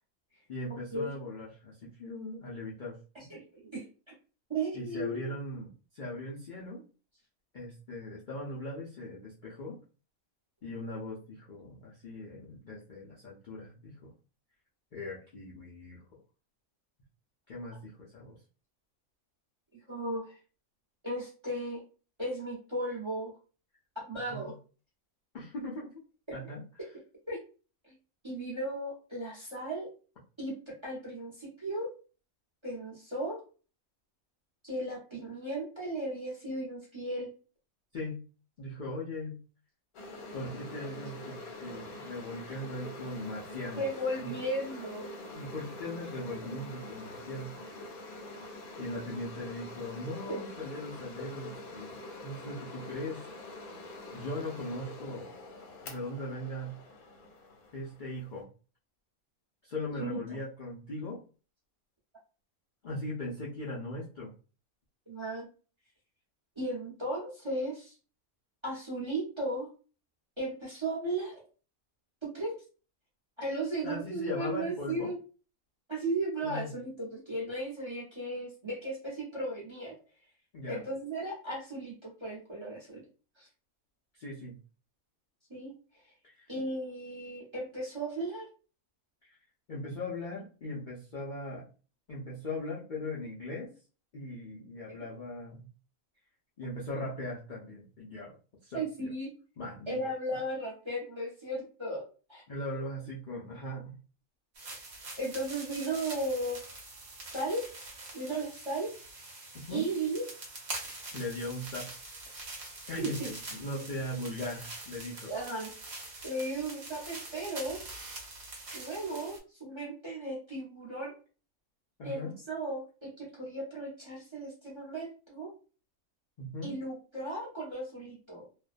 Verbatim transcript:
Y Ok. empezó a volar, así, fiu, a levitar. Y se abrieron, se abrió el cielo, este, estaba nublado y se despejó. Y una voz dijo, así, eh, desde las alturas, dijo, he aquí mi hijo. ¿Qué más dijo esa voz? Dijo, este es mi polvo amado. Ajá. Y vino la sal y pr- al principio pensó que la pimienta le había sido infiel. Sí, dijo, oye, ¿por qué te andas este, revolviendo ahí con marcianos? ¿Y, Revolviendo. y por qué te andas revolviendo con marcianos? Y la teniente le dijo, no, Salero, Salero, este, no es lo que tú crees. Yo no conozco de dónde venga este hijo. Solo me revolvía contigo, así que pensé que era nuestro. ¿Va? Y entonces Azulito empezó a hablar. ¿Tú crees? A los Así segundos se llamaba no el nació. polvo. Así se llamaba Mm, Azulito, porque nadie sabía qué es, de qué especie provenía. ya, Entonces era azulito por el color azul. sí, sí. ¿Sí? Y empezó a hablar. Empezó a hablar y empezaba, empezó a hablar, pero en inglés y, y hablaba, y empezó a rapear también. Y ya, what's up, yo, Así, él man. hablaba rapeando, ¿es cierto? Él hablaba así con, ajá, Entonces vino Sal, vino la Sal ujú, y le dio un tap. Cállese, no sea vulgar, le dijo. ajá, le dio un zape, pero luego su mente de tiburón Ajá, pensó en que podía aprovecharse de este momento y ujú, lucrar con Azulito.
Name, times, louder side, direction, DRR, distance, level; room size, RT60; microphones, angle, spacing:
voice 1, 0.5-3.4 4.7-6.8 7.5-9.8 10.6-14.1 14.9-16.0 17.5-18.4 24.3-24.5 25.3-25.9 26.3-26.6 37.9-38.2 38.6-39.4 40.3-43.8 44.2-44.4 45.3-47.5 48.8-53.3 54.1-55.3 55.8-56.8 57.7-58.5 59.6-61.2 62.8-64.3 73.8-75.1 76.4-76.7 80.5-80.8 84.2-84.6 86.2-86.4 89.7-91.7 92.1-93.7 94.1-95.7 96.6-98.4 98.6-99.1 99.6-100.0 102.5-104.0 109.7-109.9 111.1-111.9 112.9-115.3 122.0-122.3 126.4-126.7, left 1 dB, 60° left, -5 dB, 0.5 m, -39 dB
voice 2, 3.3-3.8 4.5-5.2 19.9-20.4 21.0-21.8 22.2-23.3 24.1-24.5 27.3-27.4 27.8-27.9 28.2-29.9 30.4-31.9 32.6-33.4 34.6-37.3 43.8-45.1 50.3-50.4 60.0-60.4 65.1-65.5 66.6-67.9 68.6-69.7 70.4-71.4 72.3-72.5 73.4-75.2 75.9-80.0 80.7-83.0 83.4-83.5 85.5-85.7 86.5-88.5 98.7-99.3 99.9-102.0 102.3-102.4 105.2-106.6 107.3-107.6 108.1-108.9 109.7-110.2 113.0-113.3 115.3-115.7 116.2-117.8 118.7-121.1 122.0-125.5 126.6-128.4, right 1 dB, 25° right, -4 dB, 0.7 m, -35 dB
sound 1, 39.9-58.4, left 2 dB, 80° left, 1.1 m, -45 dB
sound 2, 104.5-119.4, right 2 dB, 55° right, 0.9 m, -44 dB
2.5 x 2.1 x 2.4 m, 0.36 s
omnidirectional pair, 1.5 m